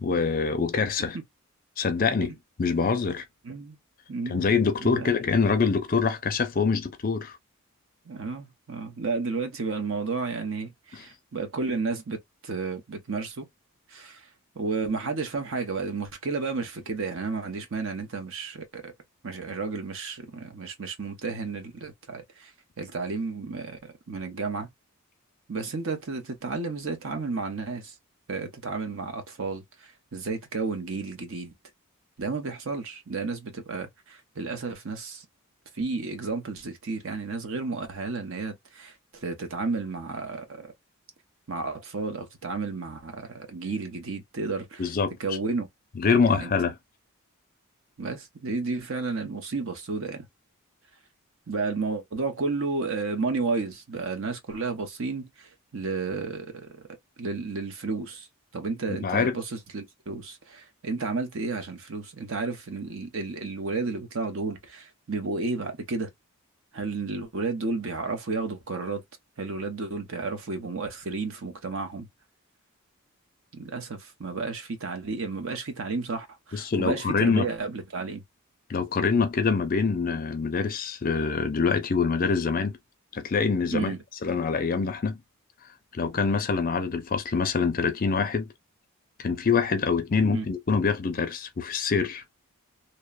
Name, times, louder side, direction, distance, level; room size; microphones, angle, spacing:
voice 1, 0.0-1.2 1.8-2.3 2.6-3.2 4.3-7.4 10.9-11.0 44.8-45.1 46.0-46.7 58.9-59.4 76.5-77.5 78.7-82.8 83.1-83.9 84.2-85.2 85.9-88.5 89.2-92.2, left 5 dB, 40° left, 0.5 m, -25 dB
voice 2, 3.4-3.8 4.1-4.5 4.8-5.1 8.1-13.5 13.9-14.3 14.6-18.9 19.2-22.5 22.8-24.7 25.5-27.9 28.3-31.5 32.2-35.3 35.7-40.7 41.5-44.9 45.2-45.7 46.3-46.7 48.0-50.3 51.5-56.8 57.2-58.3 58.5-66.1 66.7-69.0 69.4-72.1 73.5-78.2 83.7-84.0 90.2-90.5, right 4 dB, 60° right, 0.8 m, -32 dB
2.9 x 2.0 x 2.2 m
head